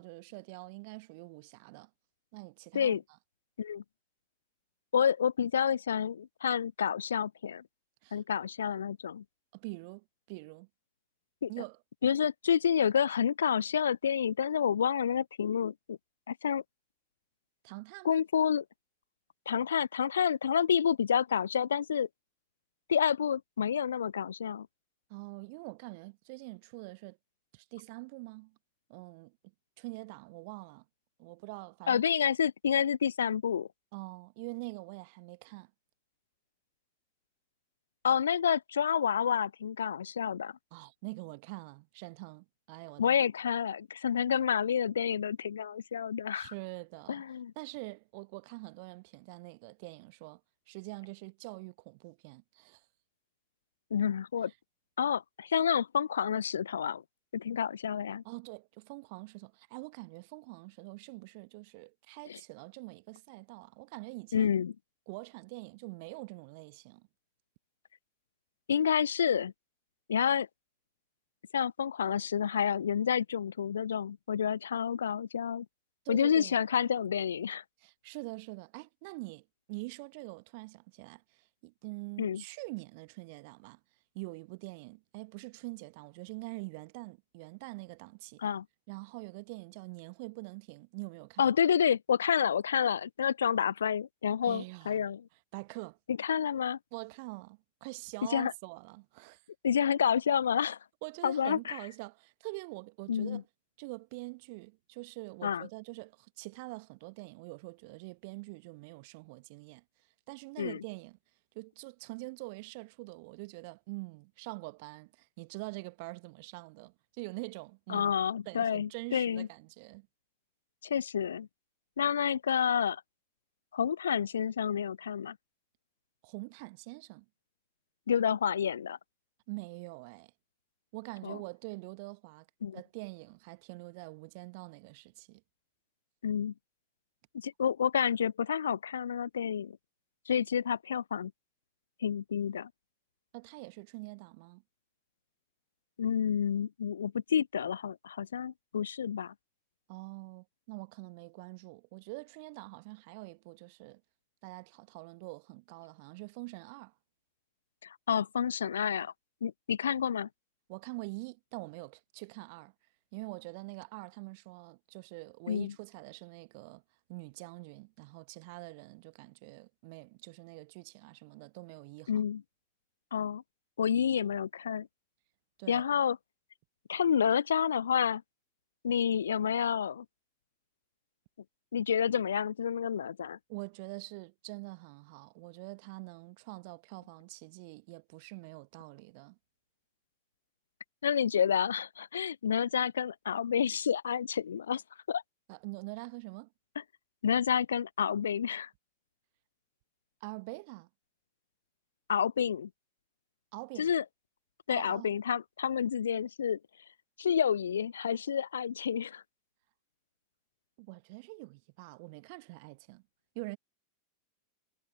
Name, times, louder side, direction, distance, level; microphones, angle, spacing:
voice 1, 0.0-1.9 2.3-3.0 8.0-8.2 9.5-10.7 11.5-11.8 17.6-18.2 25.1-27.2 27.5-28.5 28.9-29.4 29.8-30.8 31.2-32.0 33.9-35.7 40.7-43.1 46.3-47.2 47.5-50.4 50.7-52.8 58.2-64.5 65.1-67.1 76.0-76.6 77.8-83.8 84.1-88.4 88.9-91.5 94.4-95.1 95.5-96.0 96.9-99.4 101.0-103.4 103.8-109.8 110.3-111.2 111.5-118.1 118.4-120.1 126.2-127.2 129.5-130.3 130.9-132.5 132.7-135.4 143.3-144.6 149.9-154.0 154.4-156.9 160.7-162.7 163.1-166.8 167.1-172.2 175.6-175.8 183.5-189.4 195.5-196.5 200.2-200.9 203.5-203.9 204.7-205.1 210.8-213.0 213.3-213.6, right 26 dB, 50° right, 1.5 m, -45 dB
voice 2, 4.9-7.6 8.1-9.2 11.4-11.5 12.0-16.0 16.3-16.6 18.0-18.6 19.5-22.1 22.9-24.7 31.9-33.7 38.0-40.5 43.0-46.5 47.1-47.5 53.9-54.5 55.0-57.0 57.3-58.2 62.3-62.4 64.3-64.8 68.7-69.5 70.1-70.5 71.5-75.7 76.1-77.6 82.2-82.4 88.4-88.7 91.4-95.2 96.1-96.8 98.3-98.5 99.6-100.8 101.2-101.8 103.1-103.4 105.4-105.7 110.6-110.8 117.9-119.5 120.8-121.5 122.0-123.0 123.7-125.4 128.1-129.0 131.2-131.4 132.6-132.8 136.2-136.5 137.3-139.8 140.3-141.3 142.0-142.7 146.0-149.3 157.8-159.1 159.4-160.3 165.5-165.7 172.1-172.4 173.1-173.4 173.8-174.9 175.7-176.2 176.9-178.2 178.8-180.1 181.7-183.4 191.0-194.8 195.1-195.2 197.2-198.7 202.1-202.7 203.8-204.0 204.7-206.6 207.2-209.2, left 8 dB, 65° left, 0.4 m, -29 dB
figure-of-eight pair, 90°, 0 cm